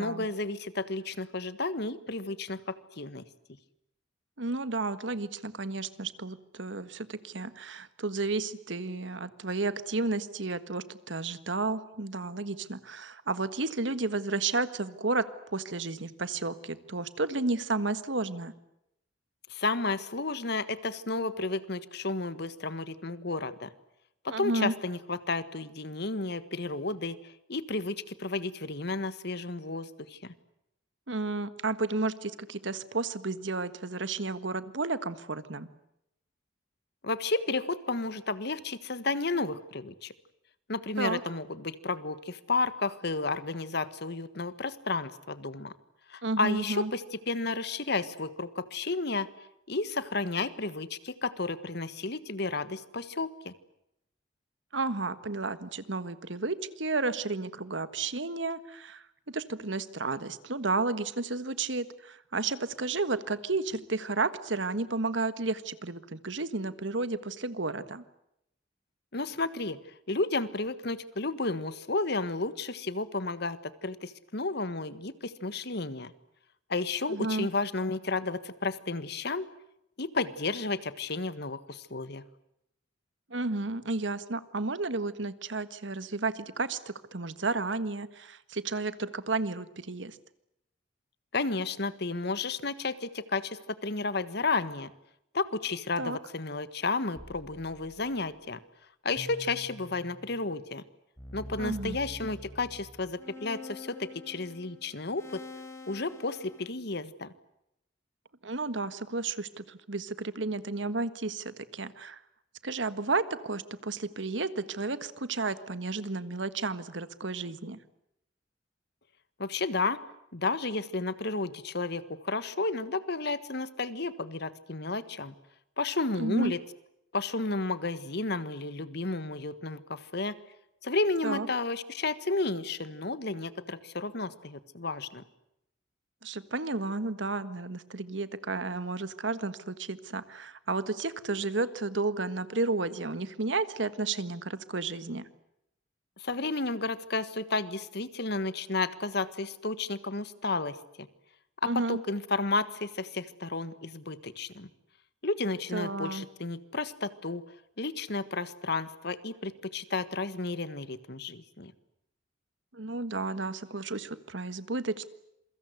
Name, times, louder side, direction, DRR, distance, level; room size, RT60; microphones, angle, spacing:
voice 1, 0.0-3.2 19.5-23.7 24.2-30.3 37.0-40.1 40.7-45.7 46.1-49.3 49.7-53.5 69.1-69.8 70.1-76.1 76.7-79.4 80.0-82.2 91.3-94.9 95.3-98.6 99.0-100.8 101.3-105.4 105.9-107.3 119.4-120.0 120.3-125.3 125.8-126.6 127.1-130.3 130.8-135.2 146.2-151.1 151.6-154.7 155.2-157.4 157.8-161.7, left 3 dB, 60° left, 14 dB, 1.6 m, -32 dB
voice 2, 4.4-15.3 15.5-18.5 24.3-24.7 31.1-35.7 41.0-41.2 46.2-46.9 54.7-68.0 77.1-77.5 83.3-90.2 96.0-96.2 101.6-102.0 108.4-112.2 112.6-117.8 126.2-126.5 131.2-131.5 136.2-145.2 151.6-152.0 155.7-156.2 162.7-165.1, right 3 dB, 90° right, 14 dB, 1.6 m, -32 dB
sound 1, 97.2-98.5 99.2-100.5 101.2-106.7, left 2 dB, 15° left, 4.3 m, -46 dB
27.5 x 23.5 x 8.1 m, 0.80 s
head